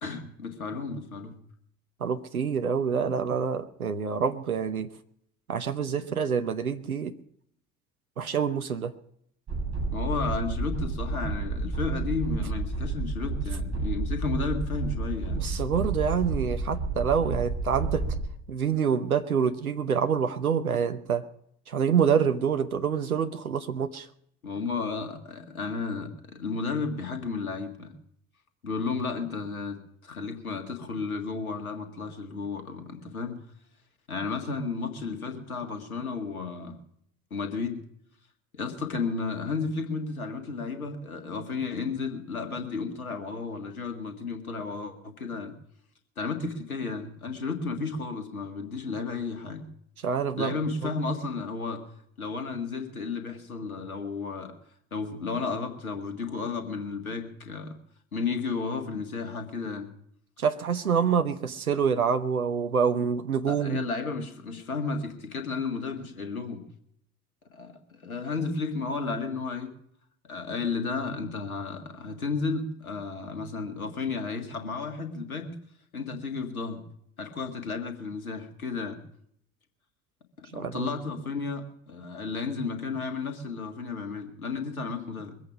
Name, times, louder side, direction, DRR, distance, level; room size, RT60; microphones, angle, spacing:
voice 1, 0.0-1.3 9.9-15.5 24.4-27.9 28.6-29.8 30.0-33.4 34.1-36.8 37.3-37.8 38.5-45.5 46.2-49.6 50.4-51.8 52.2-54.5 54.9-57.8 58.1-59.9 63.5-66.6 67.5-69.7 70.2-75.5 75.9-76.8 77.2-79.0 80.5-85.3, left 4 dB, 85° left, 6 dB, 1.9 m, -33 dB
voice 2, 2.0-4.9 5.5-7.1 8.2-8.9 15.3-18.1 18.5-21.2 21.7-24.1 50.0-50.9 60.4-63.8 80.5-80.9, right 7 dB, 85° right, 9 dB, 0.9 m, -27 dB
sound 1, 9.5-18.2, right 3 dB, 35° right, 6.6 m, -31 dB
22.0 x 8.5 x 6.1 m, 0.69 s
figure-of-eight pair, 60°, 42 cm